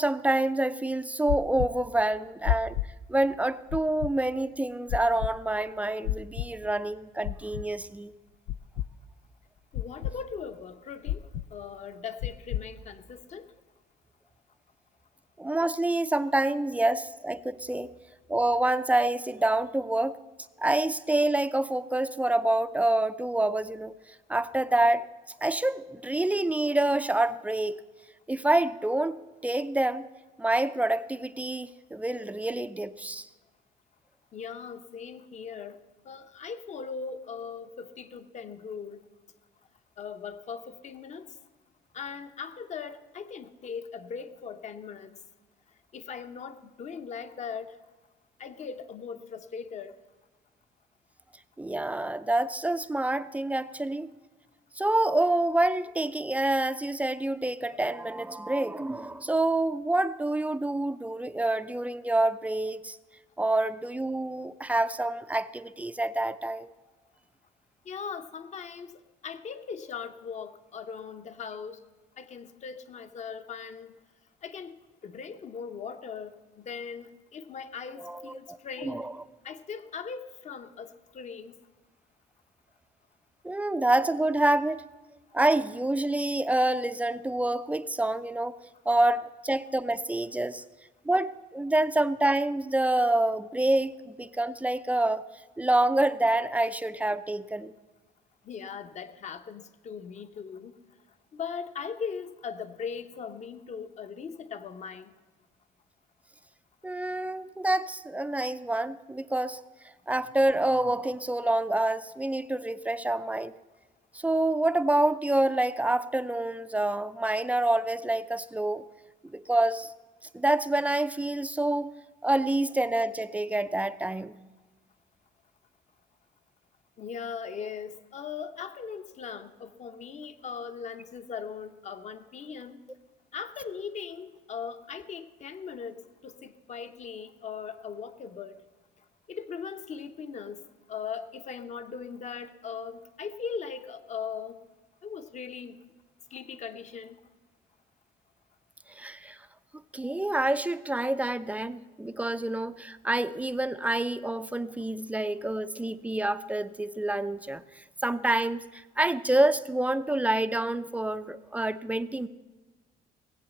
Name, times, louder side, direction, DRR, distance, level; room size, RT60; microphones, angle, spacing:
voice 1, 0.0-2.8 3.1-8.1 15.4-17.9 18.3-20.2 20.6-23.9 24.3-25.1 25.4-27.8 28.3-29.2 29.4-30.0 30.4-33.3 51.6-54.1 54.8-63.0 63.4-66.7 78.0-78.6 78.8-79.1 83.4-84.8 85.3-88.6 88.9-90.6 91.1-95.2 95.6-97.7 106.8-109.6 110.1-113.5 114.1-118.8 119.3-119.9 120.3-121.9 122.2-124.3 148.9-149.4 149.9-162.3, right 1 dB, 10° right, 12 dB, 0.5 m, -27 dB
sound 1, 1.3-1.7 2.5-2.9 3.7-4.1 4.9-5.3 6.0-6.5 7.2-7.6 8.5-8.9 9.7-10.1 11.1-11.5 12.2-12.6, left 12 dB, 90° left, 0.4 m, -29 dB
voice 2, 9.7-13.5 34.3-35.8 36.0-39.0 40.0-41.3 41.9-45.2 45.9-47.8 48.4-50.0 67.8-68.9 69.2-71.8 72.2-73.9 74.4-74.7 75.0-79.0 79.4-81.6 98.4-100.8 101.3-105.1 127.0-132.8 133.3-136.0 136.2-138.6 139.3-140.6 140.9-144.6 145.0-145.8 146.3-147.2, left 6 dB, 45° left, 10 dB, 1.0 m, -39 dB
18.0 x 8.0 x 7.1 m, 1.2 s
cardioid pair, 110°, 17 cm